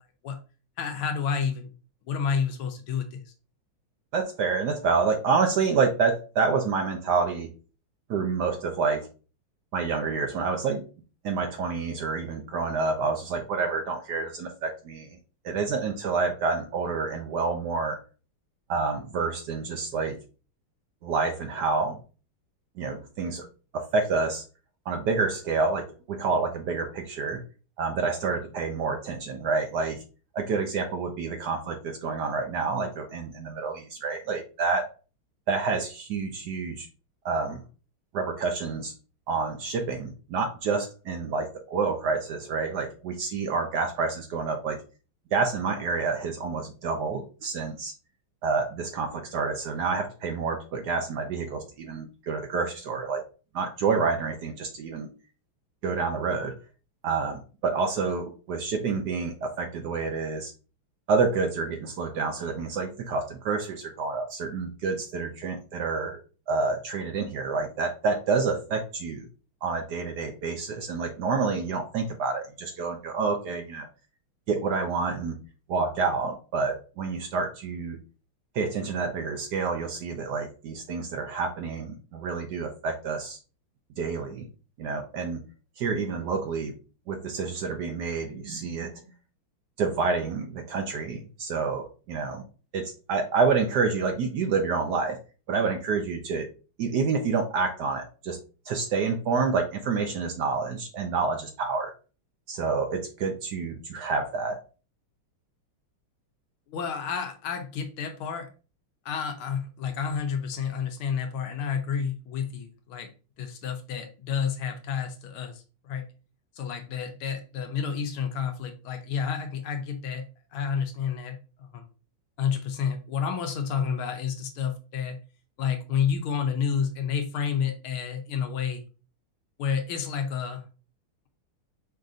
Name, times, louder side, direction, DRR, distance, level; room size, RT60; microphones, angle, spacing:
voice 1, 0.8-1.7 2.1-3.3 106.7-108.5 109.0-113.1 113.4-116.1 116.6-120.3 120.5-121.9 122.4-125.2 125.6-128.8 129.6-130.6, left 7 dB, 80° left, 6 dB, 1.5 m, -30 dB
voice 2, 4.1-7.5 8.1-9.1 9.7-10.8 11.2-15.1 15.4-18.0 18.7-20.2 21.0-22.0 22.8-23.5 23.7-24.4 24.9-27.4 27.8-30.0 30.3-34.9 35.5-36.9 37.2-37.6 38.1-38.9 39.3-44.8 45.3-47.9 48.4-53.2 53.5-55.1 55.8-56.6 57.0-60.5 61.1-66.2 66.5-69.3 69.6-73.9 74.5-75.4 75.7-78.0 78.5-83.4 84.0-84.5 84.8-85.4 85.8-86.7 87.1-89.0 89.8-92.4 92.7-95.2 95.5-96.5 96.8-98.4 98.7-101.9 102.5-104.6, right 4 dB, 75° right, 5 dB, 0.9 m, -28 dB
5.3 x 2.5 x 3.7 m, 0.35 s
omnidirectional pair, 2.4 m